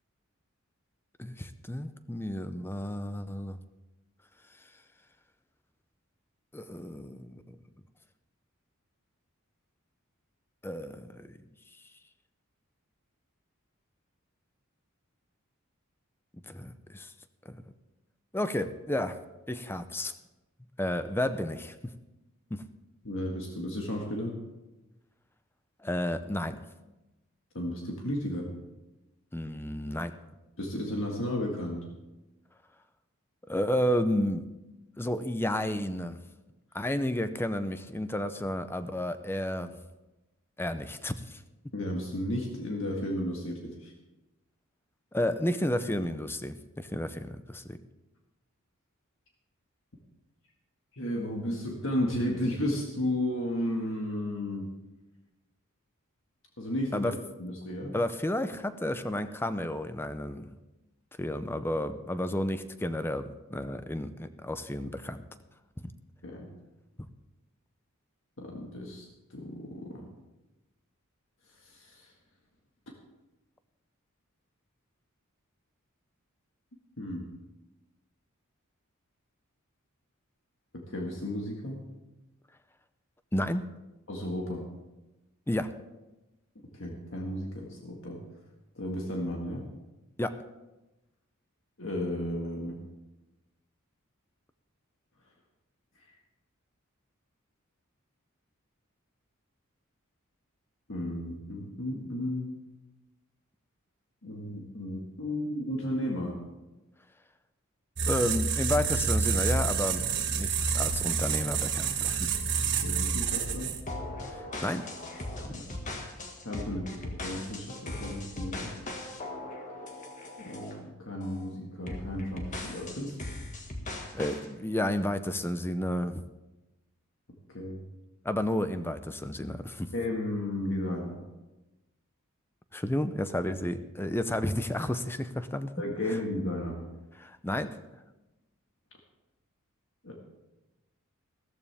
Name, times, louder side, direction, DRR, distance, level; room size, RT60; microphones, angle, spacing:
voice 1, 1.2-3.6 6.5-7.4 10.6-11.4 16.5-17.1 17.5-17.6 18.3-19.2 19.5-20.1 20.8-21.9 22.5-22.6 25.8-26.6 29.3-30.1 33.5-34.5 35.0-36.2 36.7-39.8 40.6-41.4 45.1-47.8 56.9-57.1 57.9-60.6 61.2-65.2 83.3-83.6 85.5-85.7 90.2-90.4 108.1-112.3 114.3-114.9 124.1-126.2 128.2-129.9 132.7-135.7 137.2-137.8, left 1 dB, 10° left, 11 dB, 0.6 m, -31 dB
voice 2, 23.0-24.4 27.5-28.5 30.6-31.8 41.7-43.9 50.9-54.7 56.6-57.1 57.4-58.0 66.2-66.5 68.4-69.0 69.3-70.1 71.6-72.1 77.0-77.3 80.7-81.8 84.1-84.6 86.7-88.2 88.8-89.7 91.8-92.8 100.9-102.5 104.2-106.4 112.6-113.7 115.5-116.0 116.4-118.7 120.4-123.3 127.5-127.8 129.9-131.2 135.8-136.8 140.0-140.1, left 1 dB, 60° left, 0 dB, 1.8 m, -34 dB
sound 1, 108.0-114.0, right 5 dB, 55° right, 1.3 m, -28 dB
sound 2, 113.9-120.8 121.2-121.5 121.9-124.5, left 2 dB, 35° left, 1.7 m, -39 dB
15.0 x 14.0 x 3.5 m, 1.0 s
head